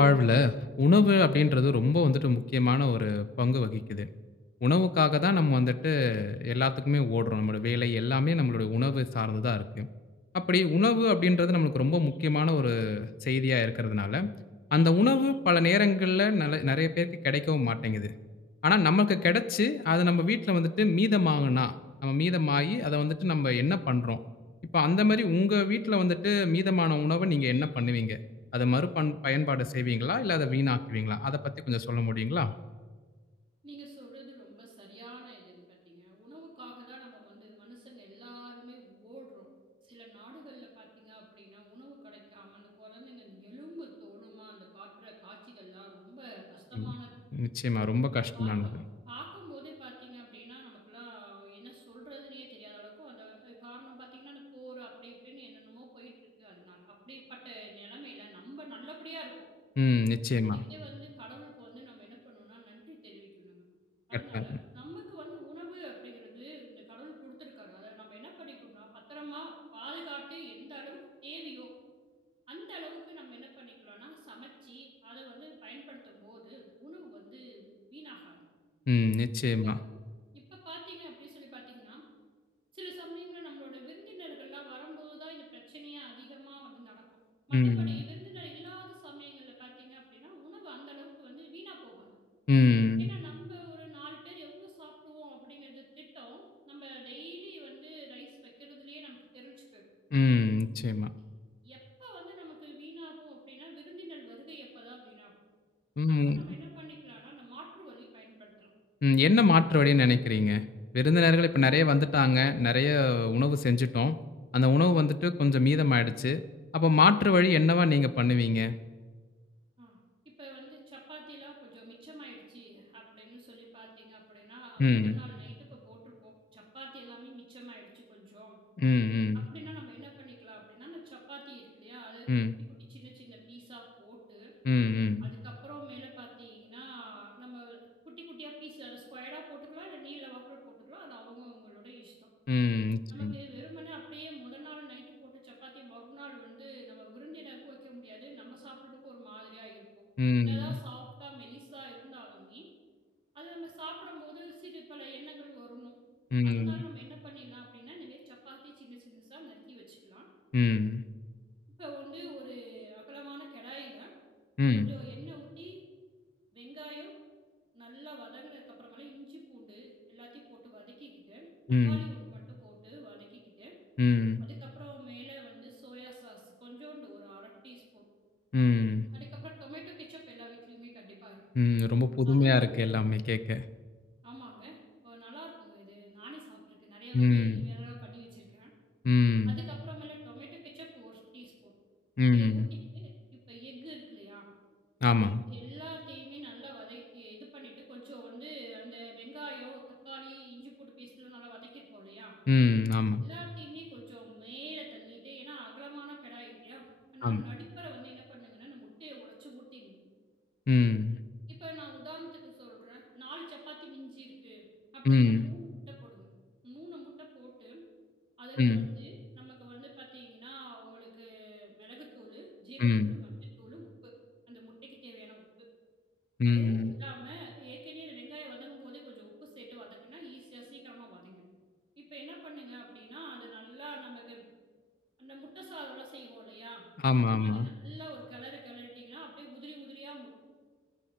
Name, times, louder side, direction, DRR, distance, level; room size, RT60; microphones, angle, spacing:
voice 1, 0.0-4.1 4.6-9.9 10.3-14.4 14.7-18.1 18.6-21.7 22.0-24.2 24.7-28.2 28.5-32.5 46.8-46.9 47.3-48.7 59.8-60.6 64.3-64.6 78.9-79.8 87.5-88.0 92.5-93.1 100.1-101.1 106.0-106.4 109.0-110.6 110.9-114.2 114.5-116.4 116.7-118.8 124.8-125.2 128.8-129.4 132.3-132.5 134.6-135.3 142.5-143.3 150.2-150.8 156.3-156.8 160.5-161.0 164.6-164.9 171.7-172.0 174.0-174.4 178.5-179.1 181.6-183.6 187.1-187.6 189.0-189.6 192.2-192.7 195.0-195.4 202.5-203.2 207.2-207.4 210.7-211.2 215.1-215.5 218.6-218.9 222.8-223.1 226.4-226.9 237.0-237.7, left 4 dB, 50° left, 16 dB, 0.4 m, -25 dB
voice 2, 33.6-39.5 39.8-47.2 48.2-48.7 49.0-59.5 60.4-63.7 64.1-71.7 72.5-78.4 79.6-79.8 80.3-82.0 82.7-87.0 87.5-92.1 93.0-99.9 101.6-105.3 106.1-108.7 119.8-120.0 120.2-128.6 129.3-132.3 132.7-134.5 135.2-142.3 143.1-150.0 150.3-152.7 153.3-156.0 156.4-160.3 161.8-164.2 164.7-165.8 166.5-167.1 167.7-173.8 174.4-178.1 179.1-181.4 182.2-182.6 184.2-188.7 189.4-191.7 192.3-194.5 195.5-202.4 202.9-210.0 211.5-214.7 214.9-216.3 216.6-217.8 218.4-224.2 224.5-225.7 226.4-231.4 232.0-234.5 235.2-236.9 237.1-240.3, right 1 dB, 30° right, -1 dB, 2.4 m, -48 dB
15.0 x 9.8 x 5.1 m, 1.5 s
head